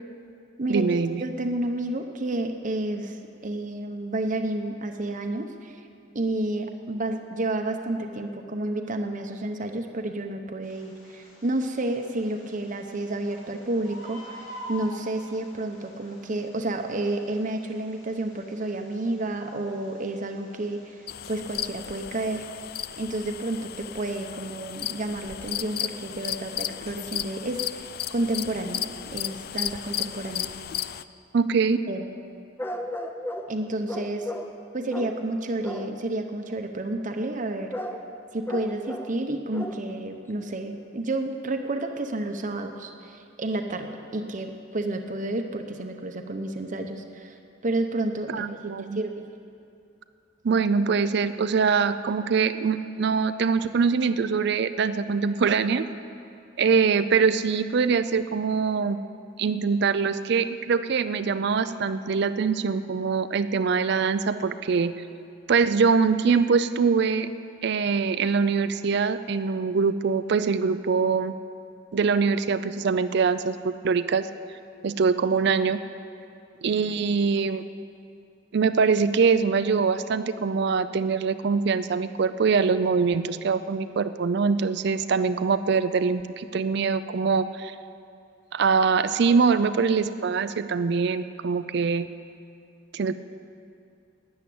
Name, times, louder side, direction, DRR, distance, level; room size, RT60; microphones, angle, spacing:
voice 1, 0.7-1.2 31.3-31.8 48.3-49.0 50.4-55.8 56.6-59.0 59.4-64.9 65.5-67.3 67.6-71.3 71.9-74.3 74.8-75.8 76.6-77.6 78.5-87.7 88.5-92.1 92.9-93.1, right 5 dB, 60° right, 12 dB, 0.4 m, -23 dB
voice 2, 1.2-5.8 6.1-21.0 21.3-22.5 23.0-30.5 31.9-32.1 33.5-34.3 34.7-37.7 38.3-47.4 47.6-48.4 48.9-49.2, right 2 dB, 45° right, 5 dB, 0.8 m, -30 dB
Bird, 10.6-22.5, equal, 75° left, 3.1 m, -48 dB
sound 1, 21.1-31.0, left 11 dB, 50° left, 0.4 m, -34 dB
sound 2, 32.6-33.5 33.9-34.6 34.9-35.2 35.6-36.0 37.7-38.0 38.5-39.2 39.5-39.9 40.3-40.4, equal, 10° left, 0.7 m, -34 dB
13.0 x 9.7 x 8.6 m, 2.5 s
head